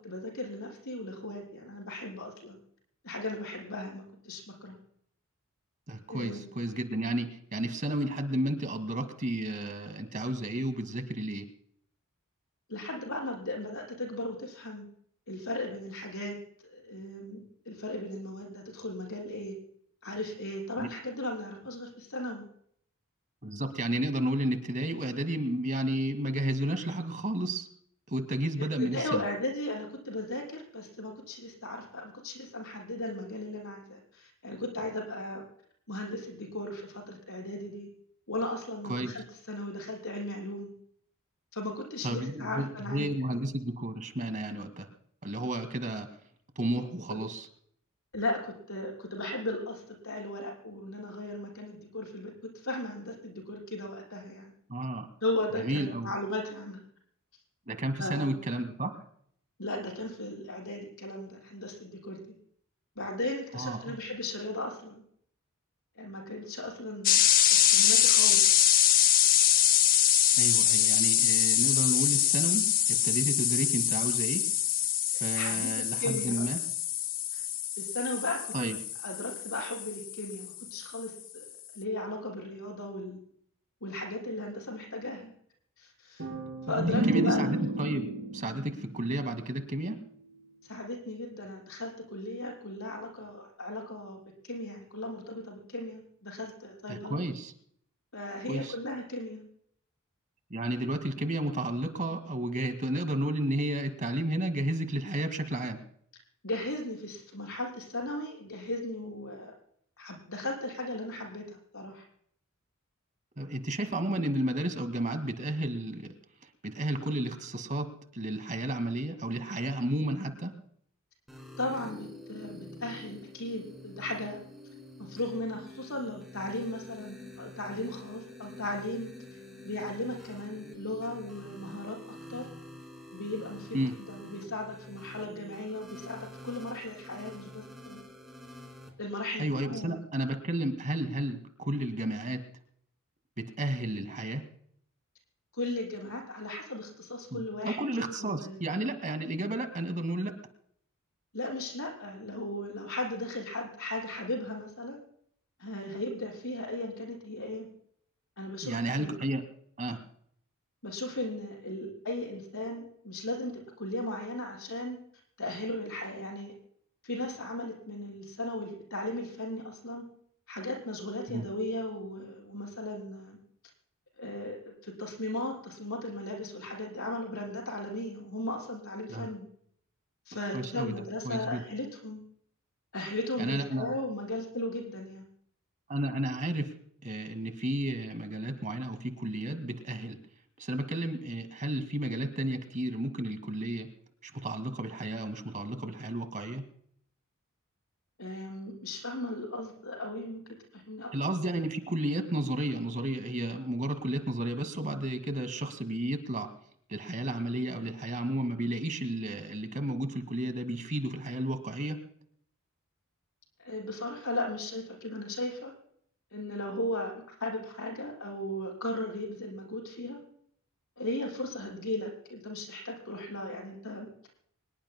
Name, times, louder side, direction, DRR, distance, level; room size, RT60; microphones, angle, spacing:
voice 1, 0.0-2.6 3.0-4.8 6.1-6.5 12.7-14.8 15.3-16.4 16.6-19.5 20.0-22.4 28.8-35.4 35.9-37.9 38.3-40.7 41.5-43.4 47.1-47.2 48.1-54.5 55.2-56.8 58.0-58.4 59.6-62.2 63.0-65.0 66.0-68.4 75.1-76.4 77.3-77.4 77.8-78.5 79.0-83.2 83.8-85.3 85.8-86.3 86.7-87.6 90.6-97.2 98.1-99.4 106.4-109.5 110.0-112.0 121.6-124.5 125.0-129.1 129.6-132.0 132.3-132.5 133.1-138.0 139.0-140.0 145.5-147.8 148.2-148.6 151.3-155.0 155.6-157.7 158.4-159.1 160.8-165.0 165.4-166.5 167.0-170.0 170.5-173.4 174.2-179.5 180.3-182.2 182.9-185.2 198.2-200.4 200.7-201.1 213.6-215.7 216.3-220.2 221.0-224.1, left 1 dB, 70° left, 0 dB, 6.2 m, -36 dB
voice 2, 5.9-11.5 20.8-20.9 23.4-27.7 28.1-29.2 38.9-39.1 42.0-44.9 45.2-46.1 46.6-47.5 54.7-55.1 55.6-56.1 57.7-59.0 63.5-63.9 70.3-74.5 75.2-76.6 78.5-78.8 86.9-88.1 88.3-90.0 96.9-97.5 98.5-98.7 100.5-105.8 113.4-116.1 116.6-120.6 133.7-133.9 139.4-142.4 143.4-144.5 147.3-150.4 158.6-159.4 159.8-160.0 171.3-171.5 179.1-179.3 180.5-181.6 183.4-183.9 185.9-186.7 187.0-190.2 190.6-193.9 194.2-196.6 201.1-206.5 206.9-212.0, right 1 dB, 40° right, 8 dB, 2.0 m, -32 dB
sound 1, 67.0-80.6, left 11 dB, 40° left, 0.6 m, -24 dB
sound 2, 86.2-89.9, right 1 dB, 60° right, 5.6 m, -31 dB
sound 3, 121.3-138.9, left 1 dB, ahead, 4.1 m, -48 dB
25.0 x 21.0 x 2.2 m, 0.64 s
head